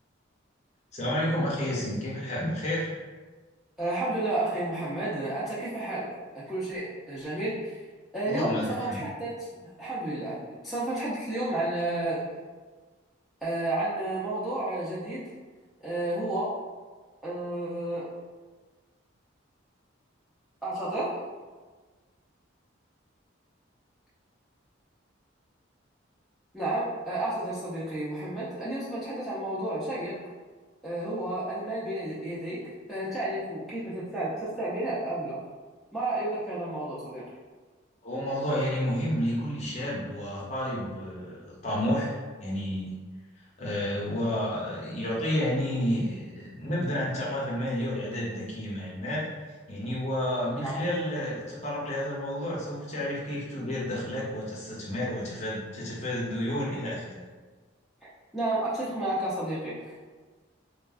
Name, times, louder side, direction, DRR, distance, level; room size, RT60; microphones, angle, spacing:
voice 1, 0.9-2.9 8.3-9.0 38.0-42.9 43.6-49.3 49.7-57.2, equal, 35° left, -5 dB, 0.7 m, -30 dB
voice 2, 3.8-6.1 6.3-7.8 8.1-10.4 10.6-12.2 13.4-15.3 15.8-16.5 17.2-18.1 20.6-21.2 26.5-30.1 30.8-32.6 32.9-35.4 35.9-37.2 50.6-50.8 58.3-60.0, right 1 dB, ahead, -11 dB, 0.4 m, -31 dB
3.3 x 2.2 x 2.3 m, 1.4 s
head